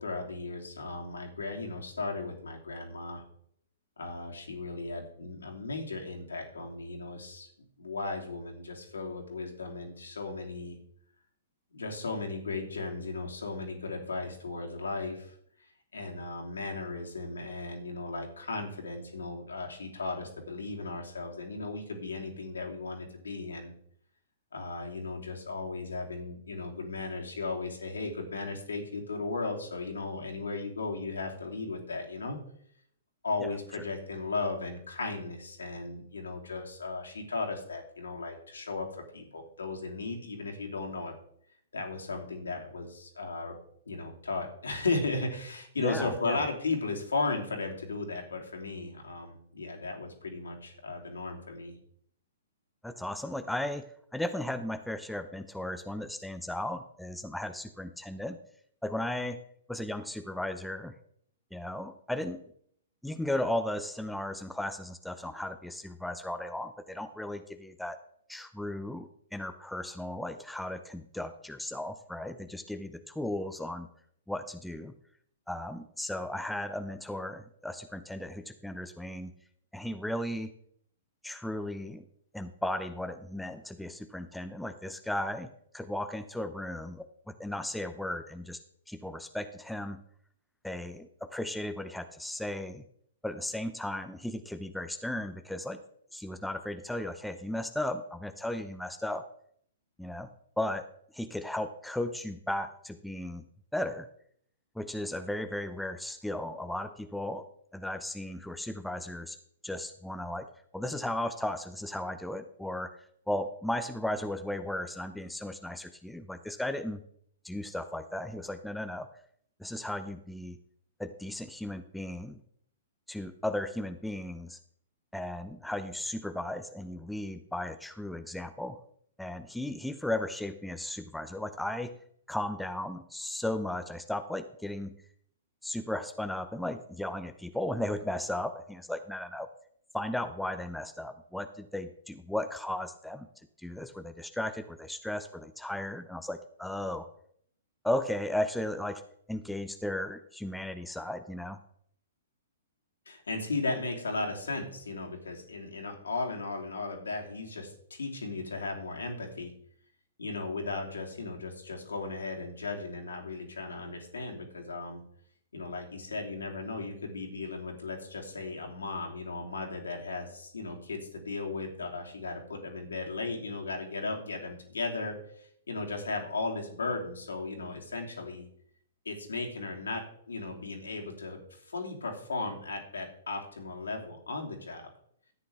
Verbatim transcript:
throughout the years. Um, my grand, you know, started with my grandma. Uh, she really had m- a major impact on me. You know, it's wise woman, just filled with wisdom and so many, just so many great gems. You know, so many good advice towards life and uh, mannerism and you know like confidence. You know, uh, she taught us to believe in ourselves, and you know we could be anything that we wanted to be, and uh, you know, just always having, you know, good manners. She always say, hey, good manners take you through the world. So, you know, anywhere you go, you have to lead with that, you know, Yeah, always for sure. projecting love and kindness. And, you know, just, uh, she taught us that, you know, like to show up for people, those in need, even if you don't know him. That was something that was, uh, you know, taught, you know, so Yeah, for a yeah. lot of people, it's foreign for them to do that. But for me, um, yeah, that was pretty much uh, the norm for me. That's awesome. Like I, I definitely had my fair share of mentors. One that stands out is um, I had a superintendent. Like when I was a young supervisor, you know, I didn't. You can go to all the seminars and classes and stuff on how to be a supervisor all day long, but they don't really give you that true interpersonal, like how to conduct yourself, right? They just give you the tools on what to do. Um, so I had a mentor, a superintendent who took me under his wing, and he really truly embodied what it meant to be a superintendent. Like this guy could walk into a room with and not say a word, and just people respected him. They appreciated what he had to say, but at the same time, he could, could be very stern because like he was not afraid to tell you, like, hey, if you messed up, I'm going to tell you you messed up, you know. But he could help coach you back to being better, which is a very very rare skill. A lot of people that I've seen who are supervisors just want to like, well, this is how I was taught, so this is how I do it, or well, my supervisor was way worse and I'm being so much nicer to you. Like this guy didn't do stuff like that. He was like, no, no, no. This is how you be a decent human being to other human beings, and how you supervise and you lead by a true example. And he he forever shaped me as a supervisor. Like I calmed down so much. I stopped like getting super spun up and like yelling at people when they would mess up. And he was like, no, no, no. Find out why they messed up. What did they do? What caused them to do this? Were they distracted? Were they stressed? Were they tired? And I was like, oh, okay. Actually, like engage their humanity side, you know? And see, that makes a lot of sense, you know, because in in a- all in all in all of that, he's just teaching you to have more empathy, you know, without just, you know, just just going ahead and judging and not really trying to understand because um, you know, like you said, you never know. You could be dealing with, let's just say, a mom, you know, a mother that has, you know, kids to deal with. Uh, she got to put them in bed late, you know, got to get up, get them together, you know, just have all this burden. So, you know, essentially it's making her not, you know, being able to fully perform at that optimal level on the job.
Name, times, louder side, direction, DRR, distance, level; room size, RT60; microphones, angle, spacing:
voice 1, 0.0-3.2 4.0-7.5 7.8-10.8 11.7-15.3 15.9-23.7 24.5-32.4 33.2-41.2 41.7-43.6 43.9-51.8 153.1-159.5 160.2-165.0 165.5-178.4 179.0-184.9, left 3 dB, 75° left, 1 dB, 3.0 m, -36 dB
voice 2, 45.8-46.4 52.8-58.4 58.8-59.4 59.7-60.9 61.5-62.4 63.0-68.0 68.3-73.9 74.3-74.9 75.5-79.3 79.7-80.5 81.2-82.0 82.3-87.1 87.4-88.6 88.9-90.0 90.6-92.8 93.2-95.8 96.1-99.3 100.0-100.3 100.6-100.9 101.1-103.4 103.7-104.1 104.8-107.5 107.7-109.4 109.6-113.0 113.3-117.0 117.4-119.1 119.6-120.6 121.0-122.4 123.1-124.6 125.1-128.8 129.2-131.9 132.3-134.9 135.6-139.5 139.9-143.3 143.6-147.1 147.8-149.0 149.3-151.6, left 1 dB, ahead, 9 dB, 0.7 m, -35 dB
14.0 x 9.4 x 3.5 m, 0.65 s
figure-of-eight pair, 115°, 0 cm